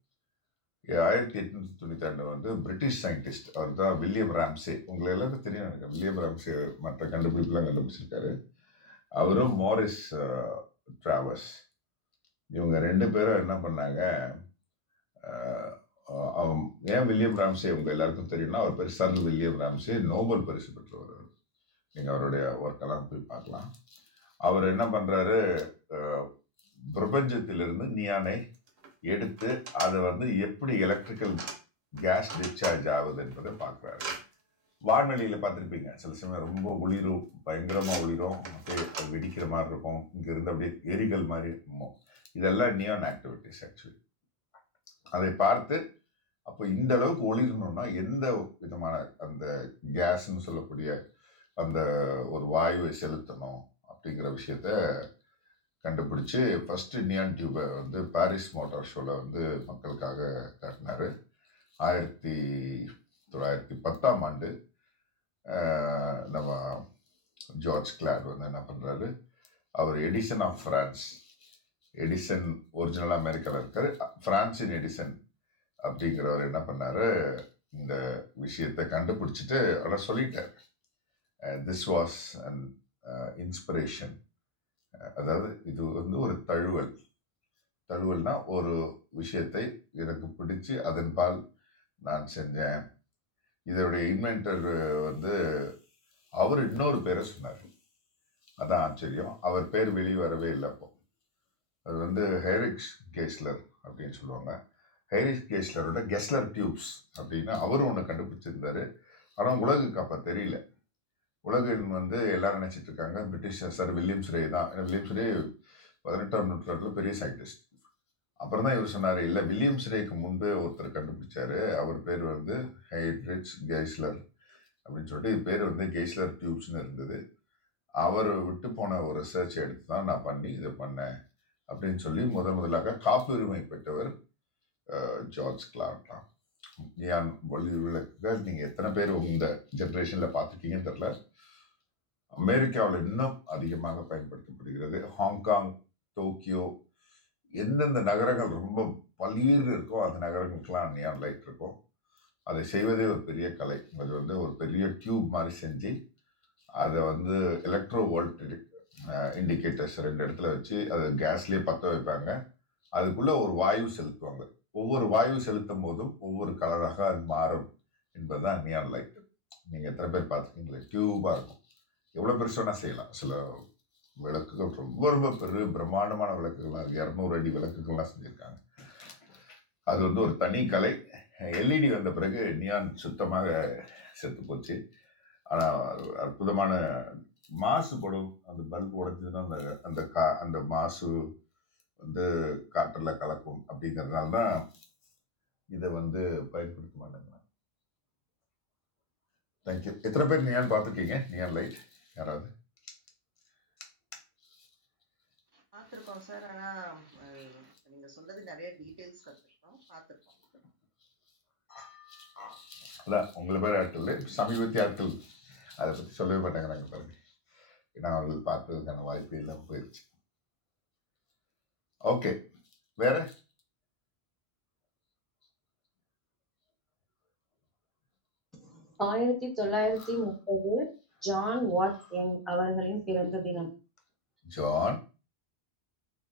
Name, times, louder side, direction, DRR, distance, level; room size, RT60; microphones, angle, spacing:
voice 1, 0.9-8.4 8.9-10.6 11.0-11.6 12.5-14.4 15.2-15.7 16.1-21.2 21.9-23.7 24.4-26.3 26.8-28.4 29.0-31.4 31.9-34.0 34.8-41.9 42.3-43.7 45.1-45.8 46.6-51.0 51.6-53.6 54.0-55.1 55.8-61.2 61.8-62.9 63.3-64.5 65.4-66.8 67.5-69.1 69.7-71.2 71.9-75.1 75.8-77.4 77.7-80.5 81.4-82.7 83.0-84.1 85.0-86.9 87.9-91.4 92.0-92.8 93.7-95.7 96.3-97.5 98.6-100.7 101.9-103.6 103.8-104.6 105.1-110.6 111.4-117.5 118.4-124.2 124.9-127.2 127.9-131.2 131.7-134.1 134.9-136.2 136.8-141.2 141.5-141.6 142.4-145.7 146.2-146.7 147.5-148.9 149.2-151.7 152.5-156.0 156.7-158.6 159.0-162.4 162.9-164.4 164.7-167.6 168.1-169.0 169.7-171.4 172.1-173.6 174.2-179.4 179.9-184.8 185.5-187.2 187.5-191.3 192.0-194.6 195.7-197.3 199.7-201.8 202.2-202.5 211.7-217.0 217.9-219.8 222.0-222.4 223.0-223.3 230.0-230.1 234.5-235.0, left 3 dB, 35° left, 3 dB, 0.6 m, -30 dB
sound 1, 28.2-28.3 28.5-28.9 29.4-29.9 30.9-31.5 32.0-32.8 33.3-34.2 35.2-35.3 36.2-36.6 36.9-37.2 37.7-39.4, right 4 dB, 75° right, 1.0 m, -39 dB
voice 2, 205.5-209.3 209.6-210.0, right 3 dB, 35° right, 0 dB, 0.4 m, -45 dB
voice 3, 229.0-230.9 231.2-233.7, equal, ahead, 0 dB, 0.7 m, -29 dB
2.7 x 2.2 x 3.8 m, 0.31 s
omnidirectional pair, 1.1 m